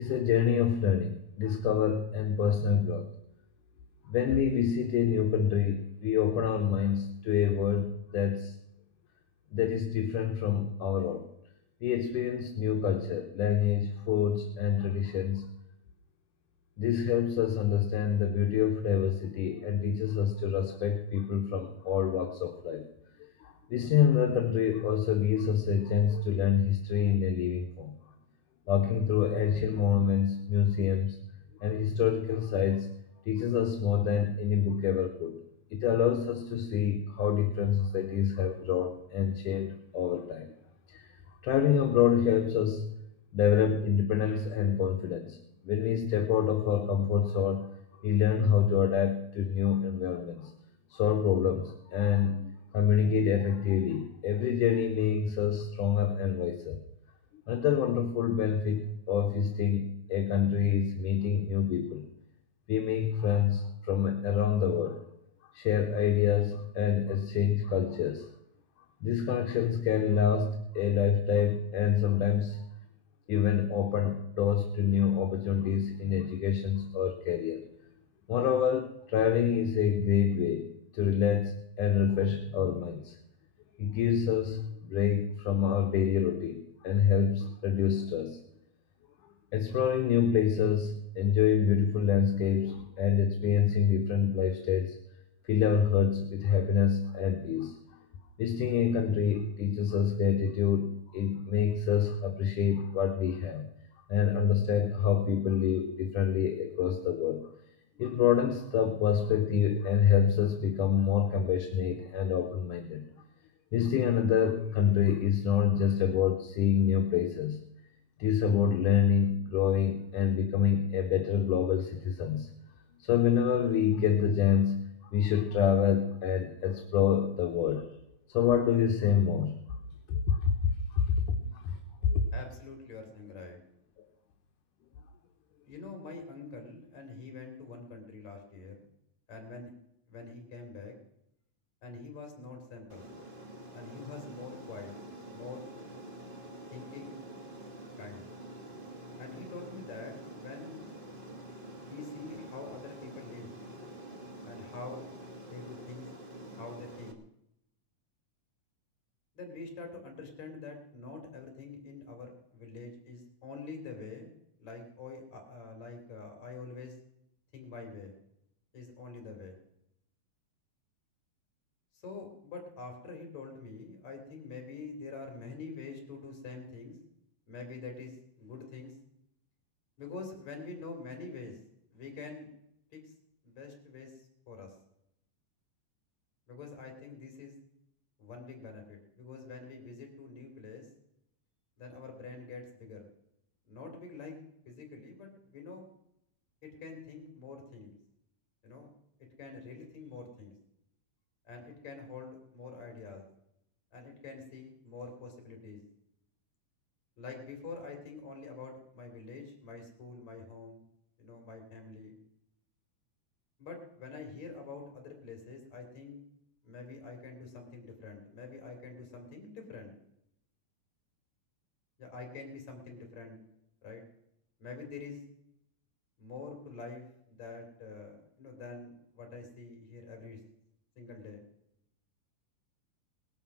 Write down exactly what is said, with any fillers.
It's a journey of learning, discover, and personal growth. When we visit a new country, we open our minds to a world that's that is different from our own. We experience new culture, language, foods, and traditions. This helps us understand the beauty of diversity and teaches us to respect people from all walks of life. Visiting another country also gives us a chance to learn history in a living form. Walking through ancient monuments, museums, and historical sites teaches us more than any book ever could. It allows us to see how different societies have grown and changed over time. Traveling abroad helps us develop independence and confidence. When we step out of our comfort zone, we learn how to adapt to new environments, solve problems, and communicate effectively. Every journey makes us stronger and wiser. Another wonderful benefit of visiting a country is meeting new people. We make friends from around the world, share ideas, and exchange cultures. These connections can last a lifetime and sometimes even open doors to new opportunities in education or career. Moreover, traveling is a great way to relax and refresh our minds. It gives us break from our daily routine and helps reduce stress. Exploring new places, enjoying beautiful landscapes, and experiencing different lifestyles fill our hearts with happiness and peace. Visiting a country teaches us gratitude, it makes us appreciate what we have and understand how people live differently across the world. It broadens the perspective and helps us become more compassionate and open minded. Visiting another country is not just about seeing new places. It is about learning, growing, and becoming a better global citizens. So whenever we get the chance, we should travel and explore the world. So what do you say more? Absolutely, you are saying right. You know, my uncle and he went to one country last year, and when when he came back, and he was not simple, and he was more quiet, more thinking, kind. And he told me that when he see how other people live and how they do things, how they think, then we start to understand that not everything in our village is only the way like I, uh, uh, like uh, I always think my way is only the way. So, but after he told me, I think maybe there are many ways to do same things. Maybe that is good things because when we know many ways, we can fix best ways for us. Because I think this is one big benefit. Because when we visit to new place, then our brain gets bigger. Not big like physically, but we know it can think more things. You know, it can really think more things, and it can hold more ideas, and it can see more possibilities. Like before, I think only about my village, my school, my home, you know, my family. But when I hear about other places, I think maybe I can do something different. Maybe I can do something different. Yeah, I can be something different, right? Maybe there is more to life that uh, you know than what I see here every single day.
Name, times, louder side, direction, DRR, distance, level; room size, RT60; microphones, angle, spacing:
voice 1, 0.0-3.1 4.1-8.5 9.5-11.2 11.8-15.5 16.8-22.8 23.4-27.9 28.7-31.2 31.6-32.9 33.3-35.4 35.7-40.5 40.9-41.1 41.4-42.9 43.3-45.4 45.6-47.7 48.0-50.5 50.9-56.8 57.5-62.0 62.7-65.0 65.5-68.3 69.0-72.6 73.3-77.6 78.3-83.2 83.8-88.4 89.5-95.0 95.5-97.8 98.4-103.7 104.1-107.5 108.0-113.0 113.7-117.6 118.2-122.5 123.0-127.9 128.3-129.6 130.1-131.1 131.5-131.8 132.0-132.3, left 8 dB, 75° left, 4 dB, 2.5 m, -27 dB
voice 2, 132.3-133.6 135.7-138.9 139.3-139.7 140.1-140.9 141.8-143.3 143.7-144.9 145.3-145.7 146.7-147.2 148.0-148.3 149.2-150.9 151.8-153.5 154.5-155.1 155.4-156.1 156.6-157.2 159.3-164.3 164.6-166.9 167.5-168.1 168.7-169.6 171.9-177.0 177.5-178.9 180.0-181.6 181.9-182.5 182.9-183.0 183.4-184.8 186.5-187.6 188.2-190.9 191.8-193.1 193.7-194.4 194.7-195.9 196.6-197.9 198.6-198.9 199.4-200.5 201.5-203.3 203.9-205.8 207.2-210.8 211.2-212.2 213.6-216.2 216.6-219.9 222.0-223.4 223.8-224.0 224.6-225.3 226.2-230.4 231.0-231.4, left 4 dB, 55° left, 4 dB, 4.1 m, -45 dB
Aircraft, 142.9-157.1, right 1 dB, 55° right, 0.5 m, -47 dB
19.0 x 11.5 x 6.0 m, 0.79 s
omnidirectional pair, 3.9 m